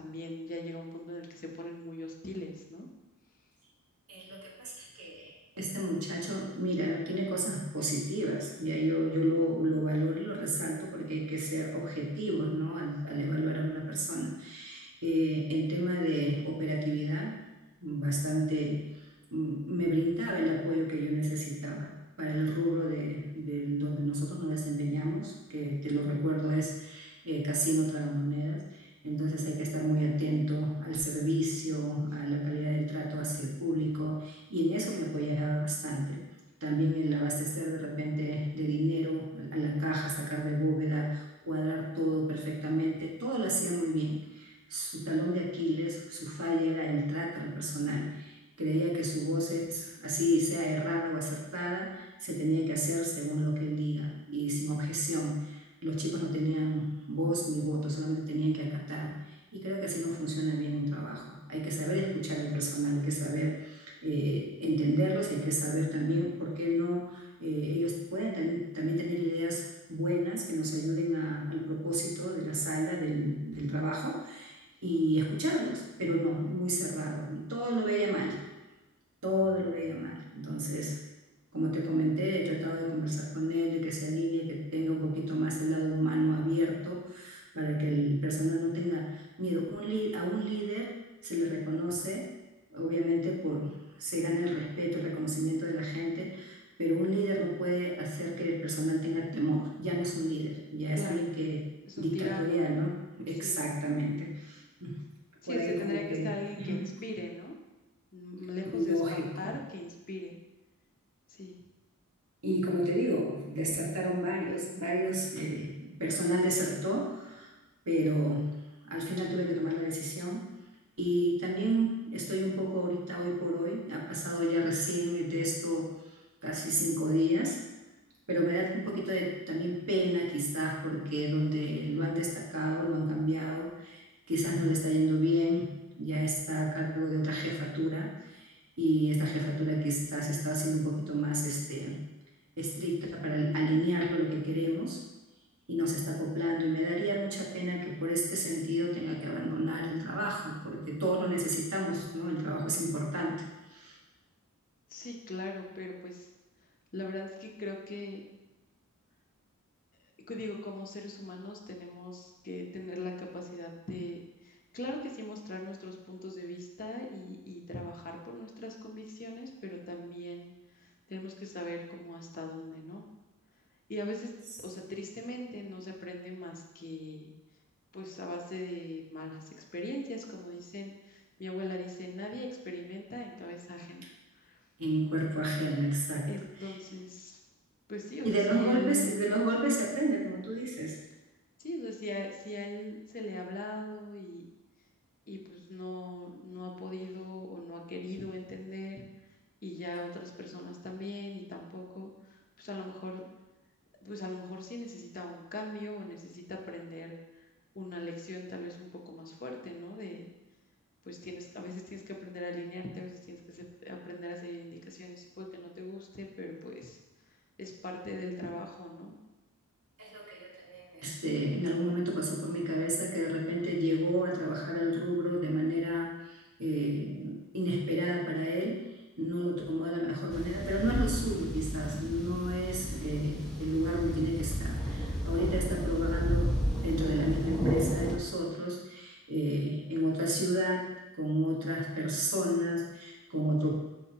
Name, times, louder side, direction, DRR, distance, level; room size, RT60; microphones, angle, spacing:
voice 1, 0.0-2.9 101.0-101.3 101.8-102.6 103.4-103.6 105.4-107.6 108.1-110.4 111.3-111.6 154.9-156.3 156.9-158.2 160.3-170.5 170.8-173.0 173.9-174.3 174.6-177.3 177.9-184.0 184.3-184.6 186.3-187.4 187.9-189.2 191.6-194.5 195.3-199.0 199.6-203.2 204.0-207.4 207.7-210.3 211.0-217.0 217.6-219.2, left 1 dB, 40° left, 1 dB, 0.9 m, -41 dB
voice 2, 4.1-17.4 17.8-19.0 19.3-36.2 36.6-78.4 79.2-81.0 81.5-90.9 91.2-92.3 92.7-101.6 102.0-105.1 105.5-106.9 108.7-109.5 112.4-117.5 117.9-118.6 118.8-120.5 121.0-125.9 126.4-127.6 128.3-138.5 138.8-142.0 142.6-145.0 145.7-153.4 153.7-154.0 184.8-186.3 188.2-191.0 220.0-228.8 229.2-240.9 241.2-243.7, equal, 80° right, -2 dB, 1.6 m, -31 dB
sound 1, 230.3-238.2, equal, 5° left, 0.9 m, -33 dB
11.5 x 4.0 x 2.9 m, 1.0 s
head